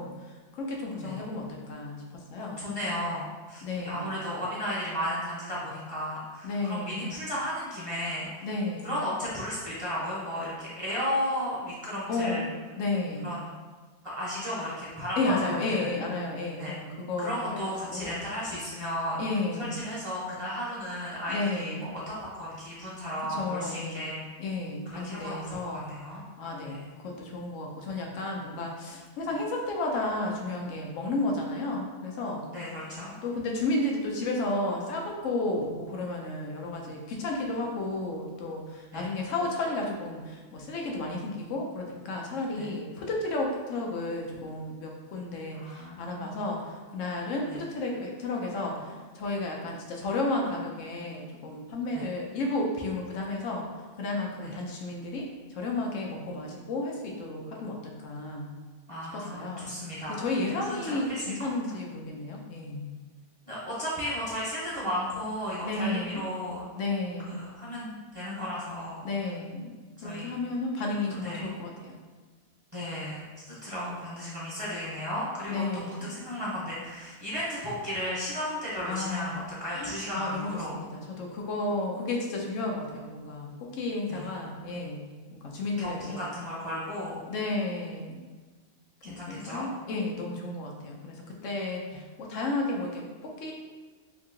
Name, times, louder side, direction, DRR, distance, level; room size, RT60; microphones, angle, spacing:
voice 1, 0.0-2.0 2.3-2.6 3.6-4.1 6.4-7.1 8.4-8.9 12.1-12.5 12.8-13.3 15.2-18.2 19.2-19.8 21.3-21.9 23.3-24.1 24.4-25.9 26.4-26.7 27.0-32.5 33.2-53.7 54.0-58.5 59.1-59.7 60.1-62.9 65.6-66.3 66.7-67.4 69.0-69.7 70.0-72.0 75.5-76.1 78.8-79.4 79.7-85.0 85.3-86.3 87.3-88.2 89.0-93.5, left 2 dB, 90° left, 0 dB, 1.0 m, -32 dB
voice 2, 2.4-8.5 8.8-12.4 13.2-13.5 14.0-15.4 15.7-15.9 16.6-16.7 17.2-19.2 19.6-24.2 24.9-26.2 26.7-26.9 32.5-33.1 38.9-39.1 42.6-42.7 45.5-46.5 47.5-47.6 51.9-52.1 54.4-54.6 58.9-60.2 60.7-61.5 63.5-66.6 67.3-69.0 70.0-70.3 71.2-71.5 72.7-80.7 84.1-84.3 85.8-87.2 89.0-89.7 91.9-92.0, equal, 35° right, -8 dB, 0.7 m, -34 dB
2.9 x 2.7 x 3.7 m, 1.3 s
omnidirectional pair, 1.3 m